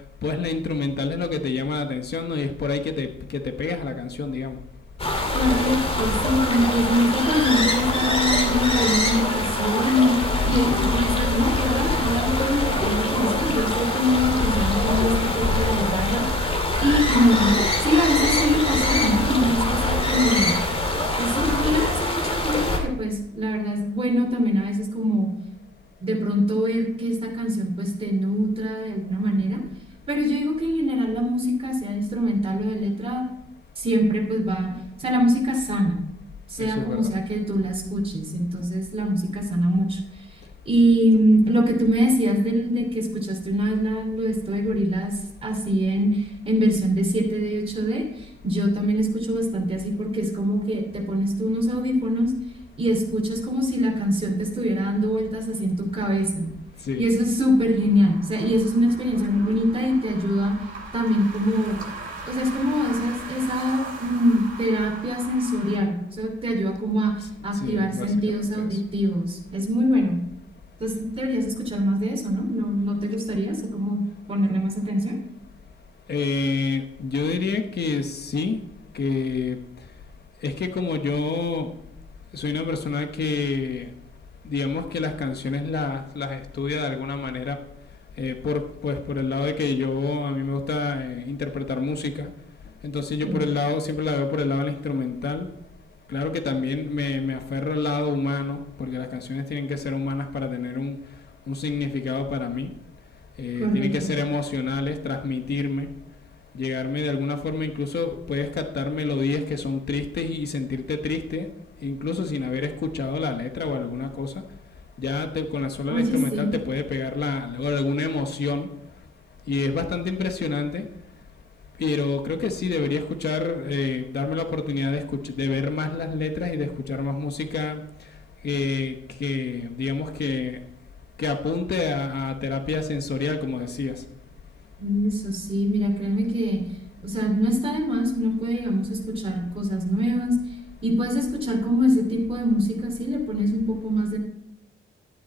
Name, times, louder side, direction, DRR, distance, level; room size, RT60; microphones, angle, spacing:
voice 1, 0.2-4.6 10.5-10.8 36.6-37.1 56.9-57.1 67.6-68.8 76.1-78.6 78.9-79.6 80.4-81.7 82.3-83.9 84.4-87.6 88.2-92.3 92.8-95.5 96.1-101.0 101.5-102.7 103.4-105.9 106.5-111.5 111.8-114.3 115.0-118.7 119.5-120.8 121.8-127.8 128.4-128.9 129.2-130.6 131.2-133.9, left 4 dB, 50° left, 6 dB, 1.0 m, -27 dB
Yorkies Crossing with Kestrel, 5.0-22.8, left 2 dB, 30° left, 2.3 m, -23 dB
voice 2, 5.3-16.2 16.8-20.5 21.2-25.3 26.0-29.6 30.1-33.2 33.8-36.0 36.5-40.0 40.7-45.1 45.4-52.3 52.8-56.5 57.0-60.6 60.9-61.8 62.3-67.1 67.4-70.2 70.8-75.2 93.2-93.4 103.6-104.1 115.9-116.5 134.8-136.6 137.0-140.4 140.8-144.2, equal, 25° right, 1 dB, 2.8 m, -23 dB
sound 1, 50.9-65.8, right 3 dB, 45° right, 3.2 m, -41 dB
12.0 x 10.0 x 4.3 m, 0.79 s
wide cardioid pair, 170°, 21 cm